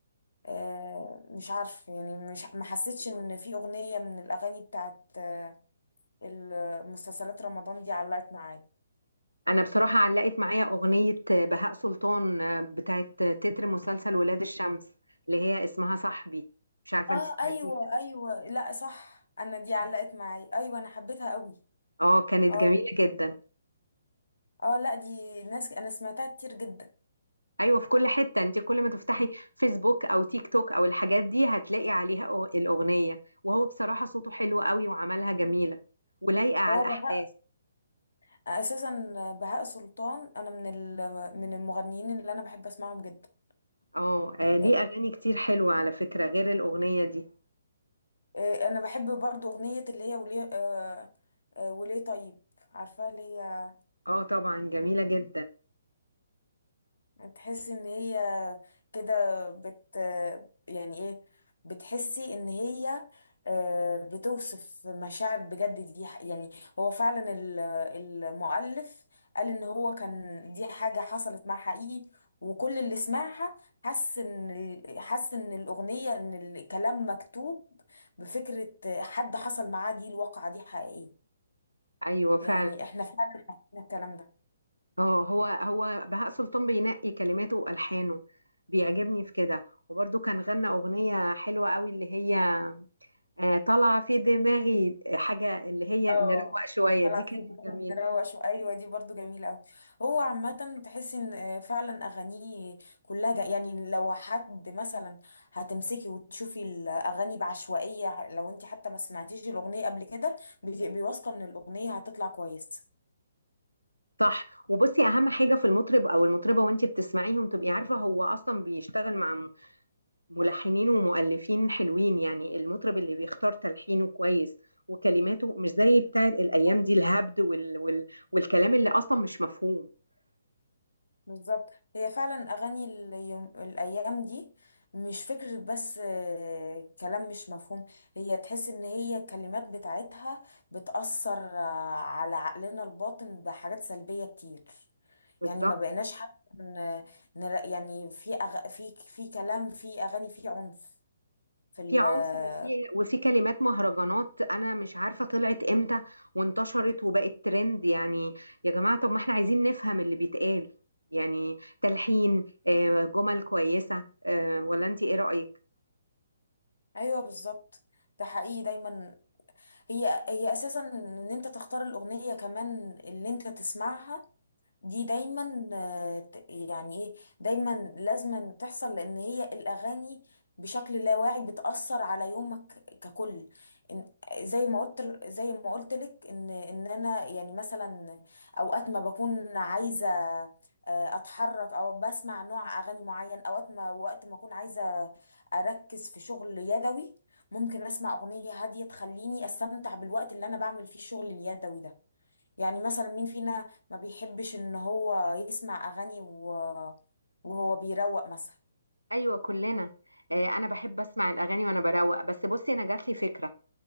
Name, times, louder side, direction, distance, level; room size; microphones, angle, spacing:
voice 1, 0.4-5.6 6.2-8.6 17.1-21.6 22.5-22.7 24.6-26.9 36.7-37.3 38.5-43.2 44.6-44.7 48.3-51.1 51.6-52.3 52.7-53.8 57.2-58.6 58.9-61.2 61.6-68.9 69.3-72.1 72.4-73.5 73.8-77.6 77.9-81.1 82.4-84.3 96.1-96.6 97.0-112.8 131.3-134.5 134.9-144.6 145.4-150.8 151.8-152.7 166.9-167.6 168.2-169.1 169.6-174.2 174.8-180.2 180.6-190.5 190.9-195.2 195.5-197.1 197.5-201.9 202.6-206.9 207.4-208.5, left 3 dB, 65° left, 0.7 m, -34 dB
voice 2, 9.5-14.8 15.3-16.4 16.9-17.5 22.0-23.3 27.6-33.2 33.4-35.8 36.2-37.2 43.9-47.2 54.1-55.5 82.0-82.7 85.0-88.2 88.7-89.6 89.9-92.9 93.4-97.2 97.6-97.9 114.2-119.5 120.3-124.5 124.9-129.9 145.4-145.7 151.9-160.7 161.1-165.4 209.1-209.9 210.3-213.5, equal, 90° right, 0.5 m, -27 dB
7.0 x 3.0 x 2.5 m
figure-of-eight pair, 130°, 0 cm